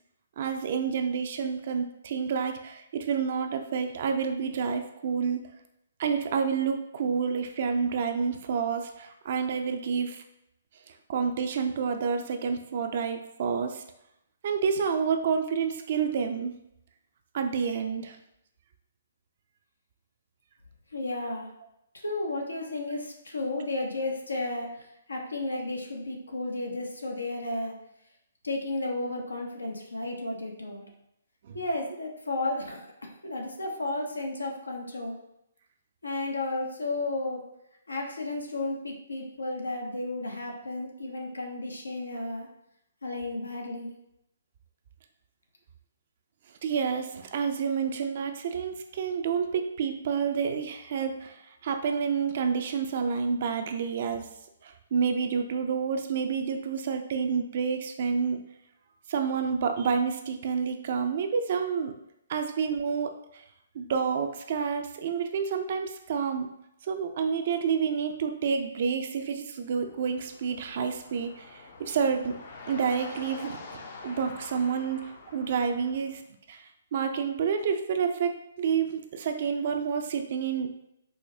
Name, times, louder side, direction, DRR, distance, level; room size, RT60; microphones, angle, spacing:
voice 1, 0.4-5.4 6.0-10.2 11.1-13.8 14.4-16.6 17.3-18.2 31.4-31.6 46.6-54.3 54.6-58.4 59.1-61.9 62.3-63.4 63.7-66.5 66.8-72.4 72.7-73.6 74.0-76.2 76.5-80.8, right 6 dB, 50° right, 6 dB, 0.4 m, -29 dB
voice 2, 20.9-21.5 21.9-24.8 25.1-27.7 28.4-30.8 31.5-32.9 33.2-35.2 36.0-37.4 37.9-42.5 43.0-44.0, left 2 dB, 85° left, 1 dB, 0.7 m, -33 dB
sound 1, 69.9-76.2, left 3 dB, 50° left, 0.6 m, -46 dB
4.7 x 2.0 x 2.7 m, 0.80 s
figure-of-eight pair, 135°, 0 cm